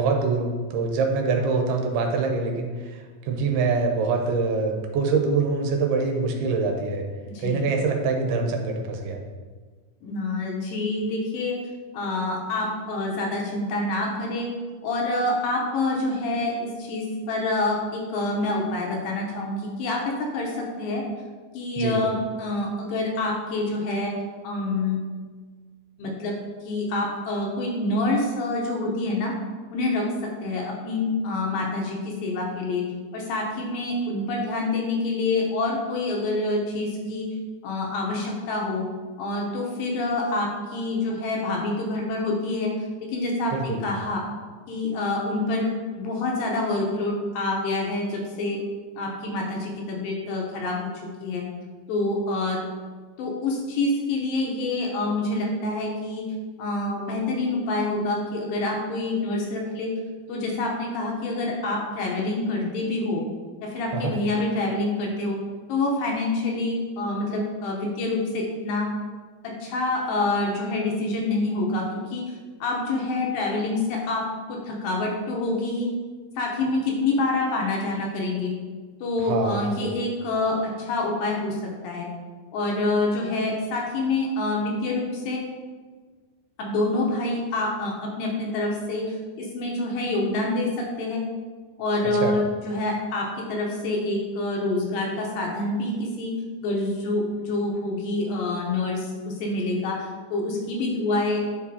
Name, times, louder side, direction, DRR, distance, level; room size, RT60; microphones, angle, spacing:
voice 1, 0.0-7.1 7.4-9.2 21.8-21.9 43.5-43.8 63.9-64.1 79.2-79.8 92.0-92.3, right 4 dB, 85° right, 2 dB, 2.7 m, -25 dB
voice 2, 10.0-11.6 11.9-14.5 14.8-21.0 21.5-24.1 24.4-25.0 26.0-26.4 26.7-29.3 29.7-30.1 30.4-32.8 33.1-37.3 37.6-38.8 39.2-42.7 43.1-44.2 44.7-48.6 49.0-50.9 51.2-51.4 51.9-52.6 53.2-56.2 56.6-59.9 60.3-63.2 63.6-65.4 65.7-68.9 69.4-72.3 72.6-75.9 76.4-78.5 79.0-82.1 82.5-85.4 86.6-89.0 89.4-91.2 91.8-96.3 96.6-101.4, left 2 dB, 75° left, -1 dB, 2.4 m, -27 dB
10.5 x 4.7 x 2.8 m, 1.5 s
omnidirectional pair, 4.6 m